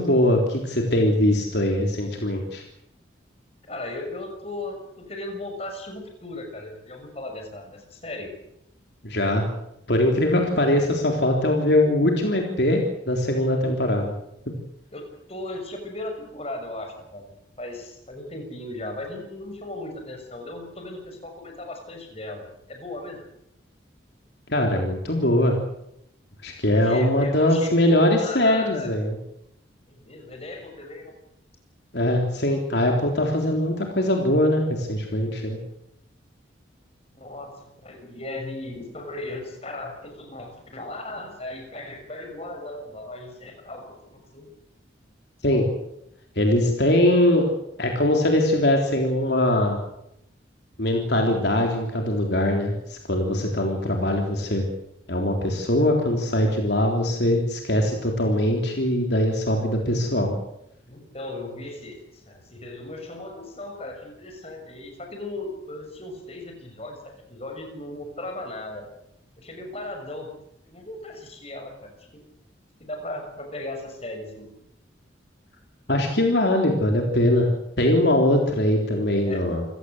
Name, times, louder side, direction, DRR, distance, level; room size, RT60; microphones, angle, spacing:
voice 1, 0.0-2.6 9.0-9.5 9.9-12.8 13.1-14.1 24.5-25.6 26.4-29.2 31.9-35.6 45.4-45.7 46.4-47.5 47.8-49.8 50.8-54.6 55.1-60.4 75.9-77.5 77.8-79.6, left 1 dB, 65° left, 2 dB, 3.8 m, -21 dB
voice 2, 3.6-8.3 14.9-17.3 17.6-23.2 26.8-27.8 28.2-28.9 29.9-31.1 37.1-44.0 44.3-44.6 60.9-67.0 67.3-68.8 69.4-70.3 70.7-72.2 72.8-74.5 79.2-79.4, left 2 dB, 35° left, 4 dB, 6.3 m, -37 dB
28.0 x 17.5 x 8.1 m, 0.80 s
head